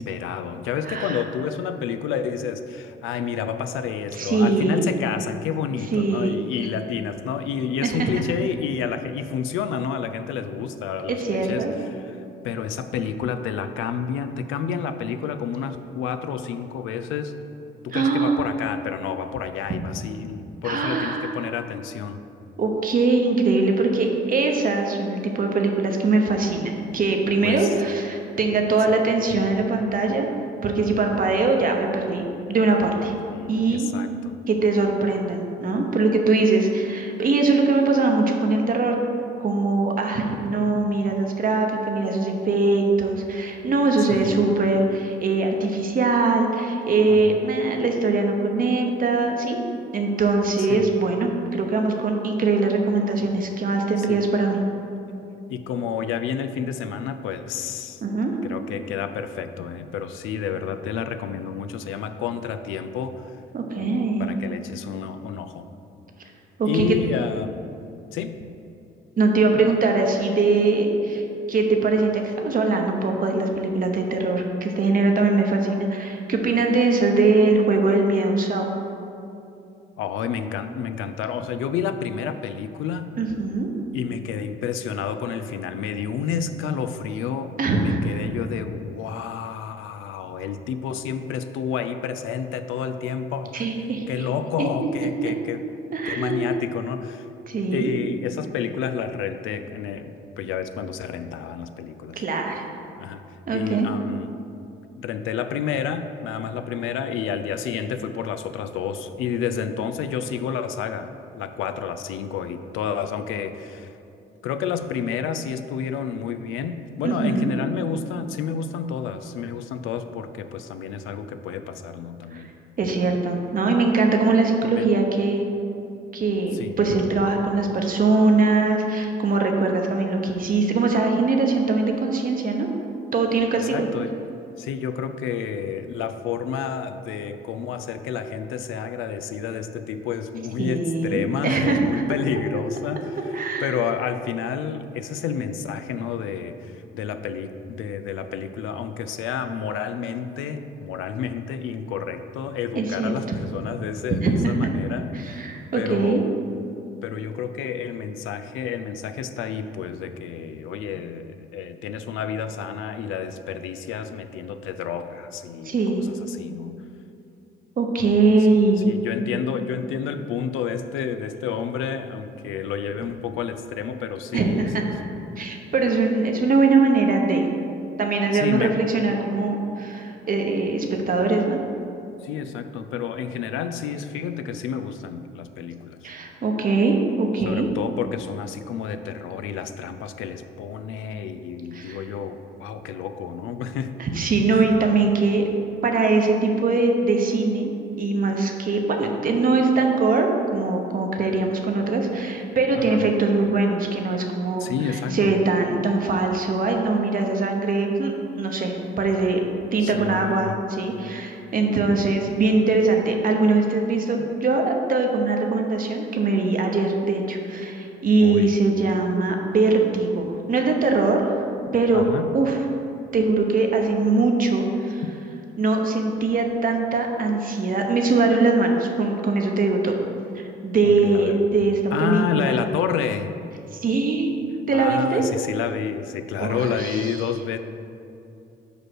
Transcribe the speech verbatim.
Esperado. Ya ves que cuando tú ves una película y dices: "Ay, mira, va a pasar esto, al final se Sí, casan, qué bonito", ¿no? Y y sí. le atinas, ¿no? Y y es un cliché y a la gen y funciona, ¿no? A la gente les gusta Es los cierto. clichés, pero esa película te la cambian, te cambian la película como unas cuatro o cinco veces. Tú crees que va por acá, pero no, va por allá y va así. Por eso le tienes que poner atención. Okey, increíble, porque esas son el tipo de películas que me fascinan. Que primero Pues tenga toda la atención en la pantalla, porque si parpadeo ya me perdí de una parte. Y Exacto. que te sorprendan, ¿no? Por lo que tú dices. Y eso es lo que me pasaba mucho con el terror, como, ay, no, mira esas gráficas, mira esos efectos, no, eso se ve Sí. súper eh, artificial, eh, nah, la historia no conecta, ¿sí? Entonces, Sí. bueno, creo que vamos con increíbles recomendaciones. ¿Qué más tendrías Sí. para mí? Y como ya viene el fin de semana, pues Ujú. creo que queda perfecto, ¿eh? Pero sí, de verdad te la recomiendo mucho. Se llama Contratiempo, para que Okey. le eches un o un ojo. Okey, Y, ¿qué ah ¿sí? No, te iba a preguntar así de, ¿qué te parece? Ya que estamos hablando un poco de las películas de terror, que este género también me fascina. ¿Qué opinas de esas del Juego del Miedo, Saw? Ay, me encan me encantaron. O sea, yo vi la primera película Ujú. y me quedé impresionado con el final. Me dio un escalofrío y me quedé yo de: "Guau, el tipo siempre estuvo ahí presente todo el tiempo. Qué loco, qué qué qué qué maniático", ¿no? Sí. Y esas películas las renté en el pues ya ves cuando se rentaban las películas. Claro. Ajá. Y, Okey. am, renté la primera, nada más la primera, y al día siguiente fui por las otras dos. Y desde entonces yo sigo la saga, la cuatro, la cinco y todas, aunque creo que las primeras sí estuvieron muy bien. Bueno, en Ujú. general me gustan, sí me gustan todas, sí me gustan todas porque, pues, también es algo que puede pasar, ¿no? También. Es cierto, ¿no? Y me encanta como la psicología Depen que que, pues, él Sí. trabaja con las personas, cómo recuerdas también lo que hiciste, como esa generación también de conciencia, ¿no? Todo tiene castigo. Exacto. Sí, yo creo que la forma de cómo hacer que la gente sea agradecida de este tipo es muy Sí. extrema, es muy peligrosa, pero a al final ese es el mensaje, ¿no? De de la peli de de la película, aunque sea moralmente moralmente incorrecto Es educar a las cierto. personas de ese de esa manera, Okey. pero pero yo creo que el mensaje el mensaje está ahí, pues, de que, oye, eh, tienes una vida sana y la desperdicias metiéndote drogas y cosas Sí. así, ¿no? Sí, Okey. sí, yo entiendo yo entiendo el punto de este de este hombre, aunque lo lleve un poco al extremo, pero sí, sí, sí. Pero es un es una buena manera de también Sí, hacernos reflexionar me como, eh, espectadores, ¿no? Sí, exacto, pero en general sí, s fíjate que sí me gustan las películas. Okey, Sobre okey. todo porque son así como de terror y las trampas que les pone, y digo yo: "Guau, qué loco", ¿no? Sí, no, y también que para ese tipo de de cine, y más que, bueno, eh, no es tan gore como como creeríamos con otras, pero tiene Ajá. efectos muy buenos, que no es como Sí, se ve exacto. tan tan falso. Ay, no, mira esa sangre, mm, no sé, parece tinta con agua, Sí. ¿sí? Entonces, bien interesante. ¿Alguna vez te has visto? Yo ahora te doy como una recomendación que me vi ayer, de hecho, y Uy. se llama Vértigo. No es de terror, pero, Ajá. uf, te juro que hace mucho no sentía tanta ansiedad. Me sudaron las manos, con con eso te digo todo, Okey, a de ver. de esta Ah, la de película. la torre. Sí, ¿te la viste? Ah, sí, sí la vi. Sí, claro, la vi Uy. dos ve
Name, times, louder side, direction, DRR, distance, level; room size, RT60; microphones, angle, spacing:
voice 1, 0.0-12.2 12.4-17.3 17.8-22.2 27.4-27.7 28.9-29.0 33.3-34.4 44.1-44.4 47.1-47.4 50.6-50.9 54.0-54.2 55.5-58.0 58.4-63.4 63.8-65.7 66.7-67.5 68.1-68.4 80.0-83.1 83.9-93.7 94.1-95.6 96.1-97.3 97.7-102.2 103.0-103.2 103.5-104.3 105.0-113.9 114.4-122.5 124.6-124.9 126.5-126.7 133.7-134.2 134.6-155.3 155.7-156.4 157.0-166.8 168.8-175.2 178.3-178.8 182.2-186.1 187.4-193.9 194.5-194.7 202.7-203.0 204.6-205.3 209.8-210.6 218.2-218.5 221.9-222.4 231.0-231.5 231.9-233.3 234.7-237.6, left 7 dB, 85° left, 9 dB, 0.4 m, -30 dB
voice 2, 0.9-1.2 4.1-4.9 5.9-6.3 7.8-8.1 11.1-11.8 17.9-18.4 20.6-21.3 22.6-30.3 30.6-32.2 32.5-33.1 33.5-33.9 34.5-39.0 39.4-49.6 49.9-54.6 58.0-58.3 63.5-64.3 66.6-67.0 69.2-78.7 83.2-83.7 87.6-88.2 93.5-94.0 94.6-94.7 95.0-95.3 95.9-96.5 97.5-98.0 102.2-102.6 103.5-103.9 117.0-117.5 122.3-122.4 122.8-125.5 126.1-132.7 133.1-133.9 140.6-142.0 143.3-143.7 152.8-153.1 154.2-154.7 155.1-156.2 165.6-166.0 167.8-168.9 174.3-174.8 175.4-177.5 178.0-181.6 186.0-187.7 191.7-192.0 194.0-195.5 195.8-197.7 198.0-209.4 209.7-221.5 221.7-222.0 222.3-222.6 223.1-225.0 225.6-230.0 230.3-232.5 233.7-234.3 234.7-235.2 236.4-237.1, right 3 dB, 45° right, 3 dB, 0.9 m, -22 dB
5.0 x 4.7 x 6.1 m, 2.6 s
cardioid pair, 90°, 20 cm